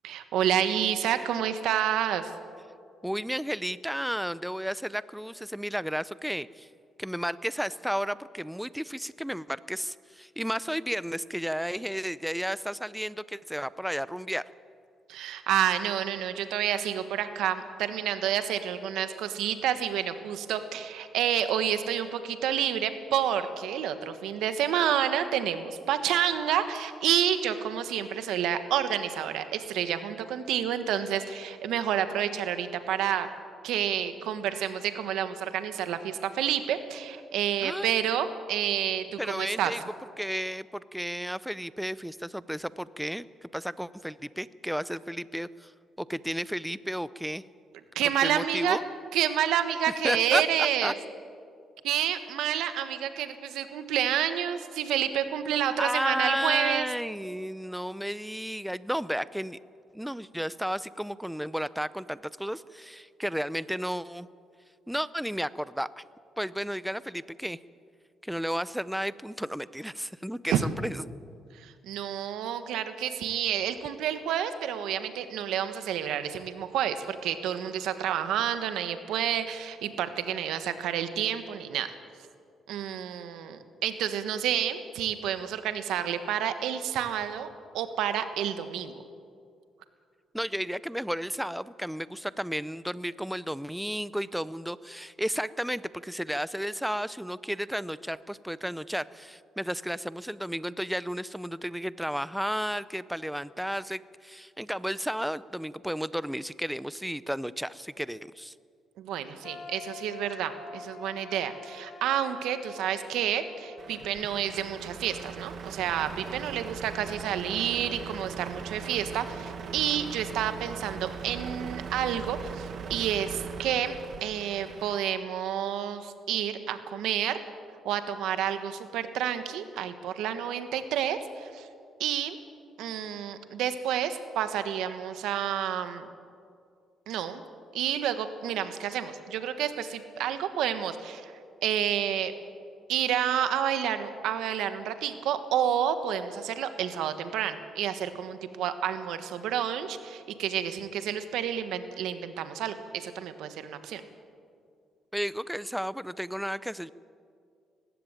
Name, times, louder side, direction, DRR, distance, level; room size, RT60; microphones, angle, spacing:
voice 1, 0.0-2.3 15.1-33.3 33.6-39.7 47.9-48.8 49.1-50.9 51.8-56.8 70.5-70.6 71.5-81.9 82.7-87.5 87.7-88.9 109.0-123.9 124.2-127.4 127.8-131.7 132.0-132.4 132.8-136.1 137.1-137.4 137.7-141.3 141.6-142.3 142.9-154.0, right 10 dB, 85° right, 10 dB, 1.4 m, -29 dB
voice 2, 3.0-6.7 7.0-14.4 37.6-37.9 39.2-39.8 40.2-45.7 46.0-47.4 48.2-48.8 50.0-50.4 50.8-50.9 55.8-59.6 59.9-64.3 64.9-66.0 66.4-67.6 68.2-70.5 70.8-71.0 90.3-108.5 155.1-156.9, equal, ahead, 17 dB, 0.6 m, -33 dB
sound 1, 109.4-115.3, left 5 dB, 65° left, 1.8 m, -47 dB
Truck, 113.8-125.0, right 6 dB, 55° right, 1.4 m, -40 dB
19.5 x 15.5 x 8.9 m, 2.3 s
cardioid pair, 90°, 0 cm